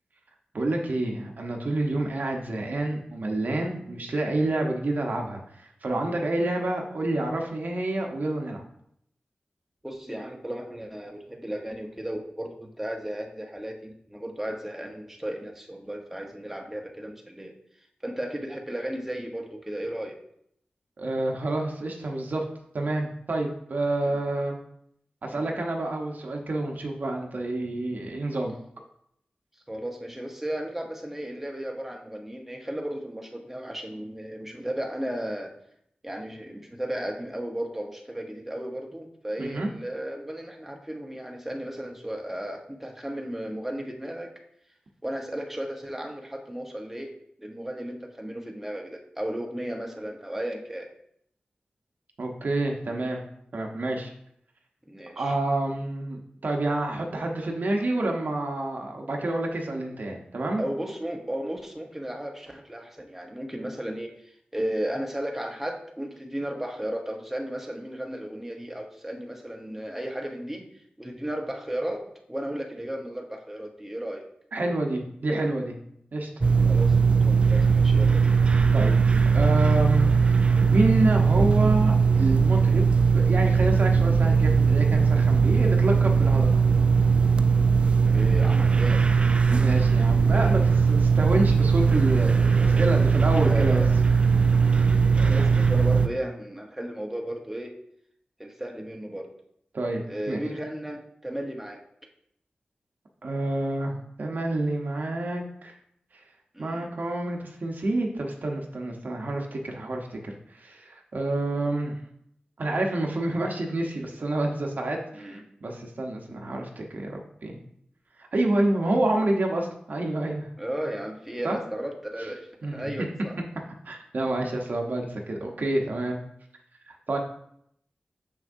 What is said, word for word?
بقول لك ايه، انا طول اليوم قاعد زهقان وملان ومش لاقي اي لعبه جديده العبها. فلو عندك اي لعبه قول لي، عرفني ايه هي ويلا نلعب. بص يا عم، طالما احنا بنحب الاغاني وكده وبرضه كنت قاعد زهقان زي حالاتي، انا برضه قاعد زهقان ومش طايق نفسي والله، فعايزين نلعب لعبه كده مسليه. فانت اكيد بتحب الاغاني زيي برضه كده، ايه رايك؟ آه خلاص قشطه، بالظبط تمام. طيب آه اسالك انا بقى اول سؤال كده ونشوف بقى انت ايه ايه نظامك. خلاص ماشي، بس هنلعب مثلا ايه؟ اللعبه دي عباره عن مغنيين، ايه خلينا برضه في المشهور قوي عشان مش متابع انا. يعني مش مش متابع قديم قوي برضه، او مش متابع جديد قوي برضه، فايه مهم. المغنيين اللي احنا عارفينهم. يعني اسالني مثلا سؤال، آه، انت هتخمن مغني في دماغك، وانا هسألك شوية أسئلة عنه لحد ما اوصل لايه، للمغني اللي انت مخمنه في دماغك ده، او الأغنية مثلا، او ايا كان. اوكي تمام تمام ماشي. ماشي. آم طيب يعني هحط حد في دماغي ولما وبعد كده اقول لك اسال انت، يعني تمام. او بص ممكن او بص ممكن نلعبها بشكل احسن، يعني ممكن مثلا ايه، آه، انا اسالك عن حد وانت تديني اربع خيارات، او تسالني مثلا مين غنى الاغنيه دي، او تسالني مثلا آه، اي حاجه من دي، وتديني اربع خيارات وانا اقول لك الاجابه من الاربع خيارات دي. ايه رايك؟ حلوه دي دي حلوه دي. قشطه. خلاص ممتاز، ماشي يلا بينا. طيب أم مين هو المطرب؟ يعني خلينا نسألك سؤال سهل كده في البداية كان نسخن بيه، اللي اتلقب بالهضبة. إيه، عمرو دياب. ماشي يا عم، لا ما تستهونش بصوت ال- الأسئلة اللي في الأول لا كده لا، بس. خلاص ماشي، انا برضه ايه هن- هنخلي الموضوع برضه ايه، السهل منه برضه. طيب آه، مين ماشي. غنى تملي معاك؟ أه... تملي معاك. مم. معاك عمري بس نسيت. طب استنى استنى استنى، هحاول افتكر هحاول افتكر. أم... انا عارف المفروض ما ينفعش يتنسي، بس انا بنسى ساعات. مم. بس استنى استنى هحاول افتكر يا ربي. ايوه ايوه، ما هو عمرو دياب اصلا، ايوه ايوه. اه يا عم، في ايه؟ انا صح. استغربت أنا. ايوه صح. لا معلش، أصل بنسى كده. اوكي تمام. طيب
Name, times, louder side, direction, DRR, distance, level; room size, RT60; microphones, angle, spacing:
voice 1, 0.5-8.6 21.0-22.4 22.7-24.6 25.2-28.6 39.4-39.7 52.2-53.2 53.5-54.1 55.2-60.6 74.5-75.8 76.1-76.3 78.7-78.9 79.3-80.1 80.4-82.8 83.1-86.6 89.5-93.8 95.3-95.5 99.7-100.0 100.3-100.4 103.2-105.7 106.6-111.9 112.6-117.6 118.2-120.5 121.4-121.6 122.2-122.3 122.6-122.9 123.8-126.2 126.9-127.2, right 2 dB, 65° right, 1 dB, 0.9 m, -28 dB
voice 2, 9.8-17.5 18.0-20.1 24.0-24.2 25.3-25.5 29.7-35.5 36.0-44.3 45.0-47.1 47.4-50.9 54.9-55.3 60.6-70.7 71.0-74.3 76.7-78.4 88.1-89.1 89.6-89.7 93.4-93.9 95.1-97.7 98.4-99.3 100.1-101.8 106.5-106.9 115.1-115.4 120.6-123.4, right 1 dB, 5° right, 1 dB, 0.9 m, -34 dB
sound 1, 76.4-96.1, right 5 dB, 35° right, 0.4 m, -20 dB
6.5 x 6.0 x 2.6 m, 0.71 s
wide cardioid pair, 65°, 3 cm